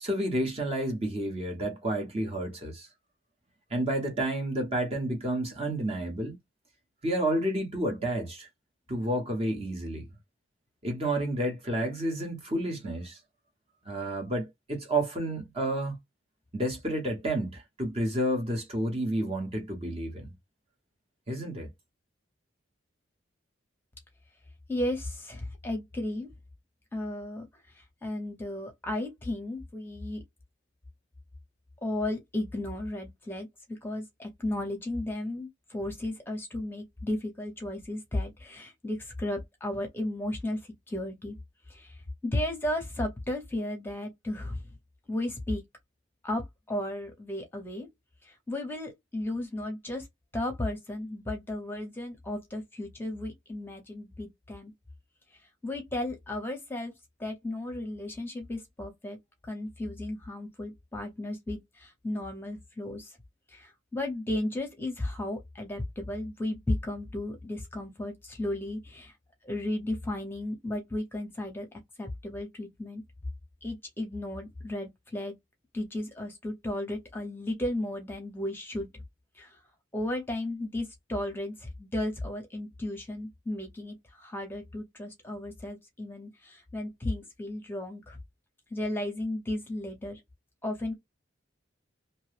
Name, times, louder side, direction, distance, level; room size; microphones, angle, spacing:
voice 1, 0.0-2.9 3.7-6.4 7.0-8.5 8.9-10.1 10.8-13.2 13.9-16.0 16.5-20.3 21.3-21.7, right 1 dB, 30° right, 0.9 m, -30 dB
voice 2, 24.7-26.3 26.9-27.5 27.8-30.2 31.8-40.6 40.9-41.4 41.7-42.0 42.2-44.6 45.1-45.6 46.2-47.9 48.2-50.1 50.3-54.7 55.6-56.9 57.2-59.2 59.5-63.2 63.5-69.1 69.4-71.7 72.0-73.0 73.6-75.4 75.7-78.9 79.3-79.6 79.9-88.2 88.7-90.2 90.6-90.9, left 1 dB, 10° left, 0.9 m, -34 dB
2.7 x 2.2 x 3.3 m
head